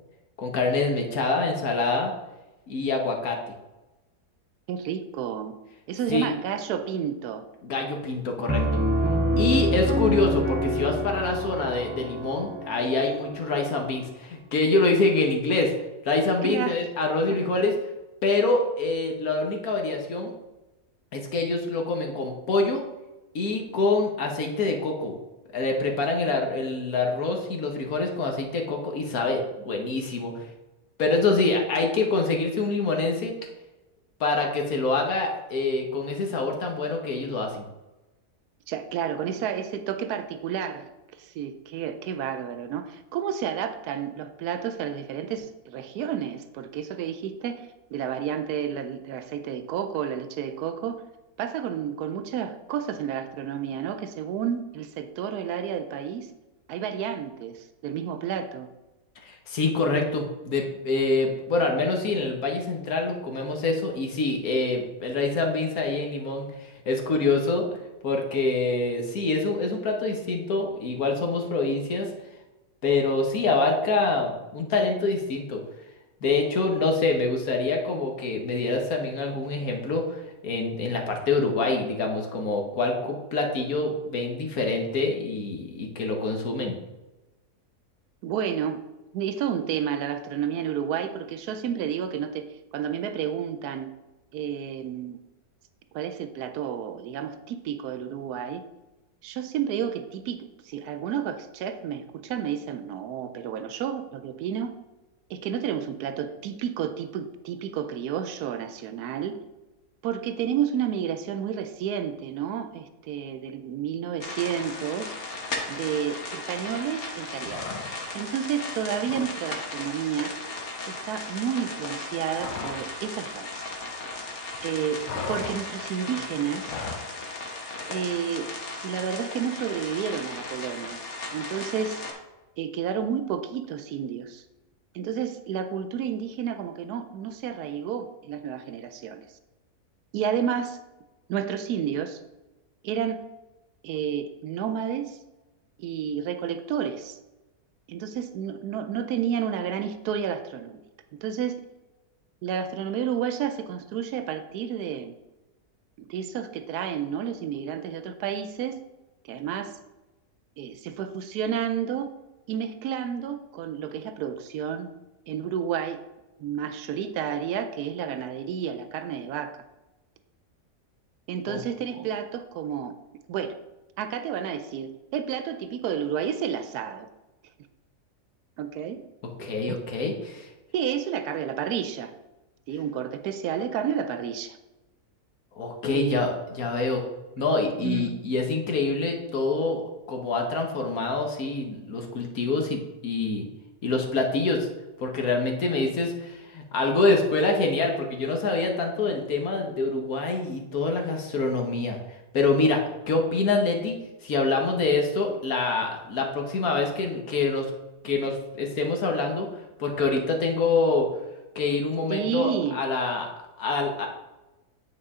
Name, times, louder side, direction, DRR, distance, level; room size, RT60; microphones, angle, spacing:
voice 1, 0.4-2.1 2.7-3.4 6.1-6.3 7.6-8.8 9.4-15.7 16.0-17.7 18.2-20.3 21.1-22.8 23.3-25.2 25.5-30.5 31.0-33.3 34.2-37.6 59.2-72.1 72.8-75.6 76.2-86.8 171.5-171.6 179.4-180.5 185.5-187.0 187.4-189.8 190.1-193.5 193.8-194.7 195.0-202.0 202.3-204.0 204.2-207.7 208.0-211.1 211.5-213.3 213.6-214.1, left 3 dB, 70° left, 2 dB, 1.5 m, -26 dB
voice 2, 4.7-5.6 5.9-7.5 16.4-16.8 17.3-17.4 38.7-40.9 41.2-51.0 51.4-56.3 56.7-58.7 88.2-88.8 89.1-93.9 94.3-95.2 95.9-98.6 99.2-104.8 105.3-109.4 110.0-115.2 115.7-120.3 120.9-123.6 124.6-126.7 127.9-128.5 128.8-131.0 131.3-132.0 132.6-134.4 134.9-139.3 140.1-140.8 141.3-142.2 142.8-143.2 143.8-145.2 145.8-147.2 147.9-150.8 151.2-151.6 152.4-155.2 156.0-158.8 159.3-159.7 160.6-162.1 162.5-164.9 165.3-166.0 166.4-169.5 171.3-172.9 173.3-173.6 174.0-177.1 178.6-179.0 180.7-182.1 182.7-184.6 185.9-186.4 187.8-188.2 212.1-212.8, right 8 dB, 80° right, 10 dB, 1.1 m, -31 dB
Piano, 8.5-14.0, equal, 15° right, 0.3 m, -27 dB
sound 1, 114.2-132.1, left 3 dB, 50° left, 1.3 m, -36 dB
sound 2, 117.4-118.2 118.6-119.4 119.7-119.9 120.2-122.9 123.2-124.3 124.5-127.1, left 5 dB, 90° left, 1.3 m, -37 dB
9.0 x 4.5 x 3.6 m, 1.0 s
omnidirectional pair, 1.7 m